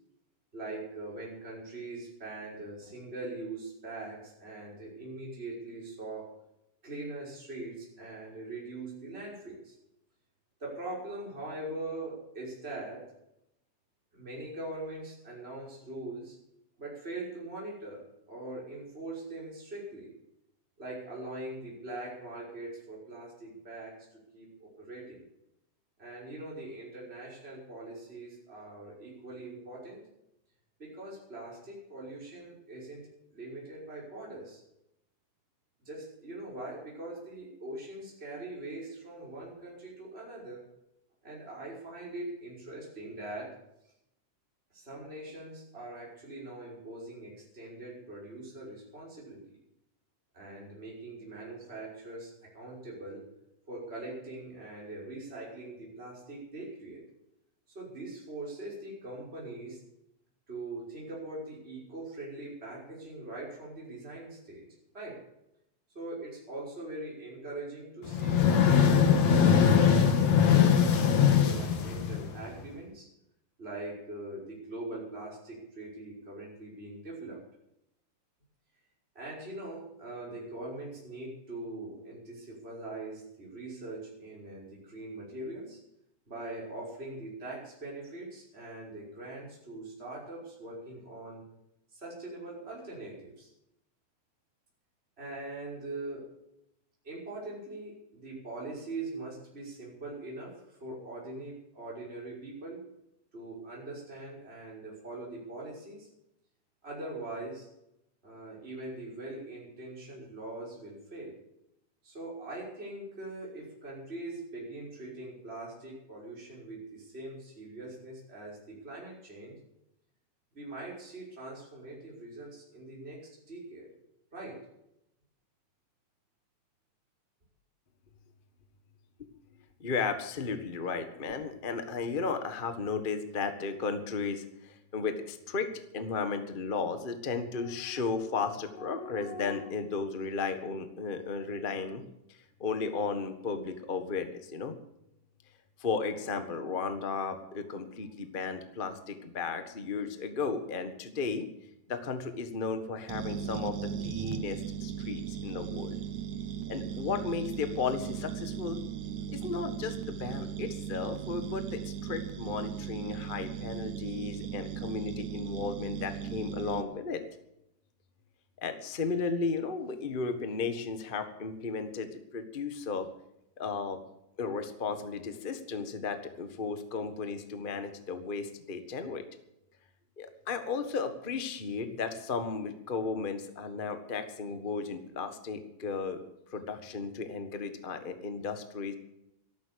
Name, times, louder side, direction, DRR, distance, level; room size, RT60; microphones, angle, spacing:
voice 1, 0.5-6.3 6.8-9.7 10.6-13.1 14.1-16.4 16.8-20.1 20.8-25.2 26.0-30.0 30.8-34.6 35.8-40.7 41.2-43.6 44.7-49.6 50.3-53.2 53.7-57.0 57.7-59.8 60.5-64.7 64.9-65.2 65.9-73.1 73.6-77.4 79.1-85.8 86.3-91.4 91.9-93.5 95.2-96.3 97.0-102.9 103.3-106.1 106.8-107.7 108.2-111.4 112.0-119.6 120.5-123.9 124.3-124.6, right 2 dB, 20° right, -4 dB, 6.0 m, -42 dB
sound 1, 68.1-72.6, left 7 dB, 70° left, 3.1 m, -22 dB
voice 2, 129.8-142.0 142.6-144.7 145.8-151.5 151.9-156.0 156.7-158.8 159.3-167.2 168.6-173.1 173.6-174.0 174.4-179.2 180.2-186.2 186.5-188.9, left 4 dB, 30° left, 8 dB, 1.0 m, -34 dB
sound 2, 153.1-166.8, right 8 dB, 85° right, 2.6 m, -37 dB
13.5 x 13.0 x 6.9 m, 0.82 s
omnidirectional pair, 3.5 m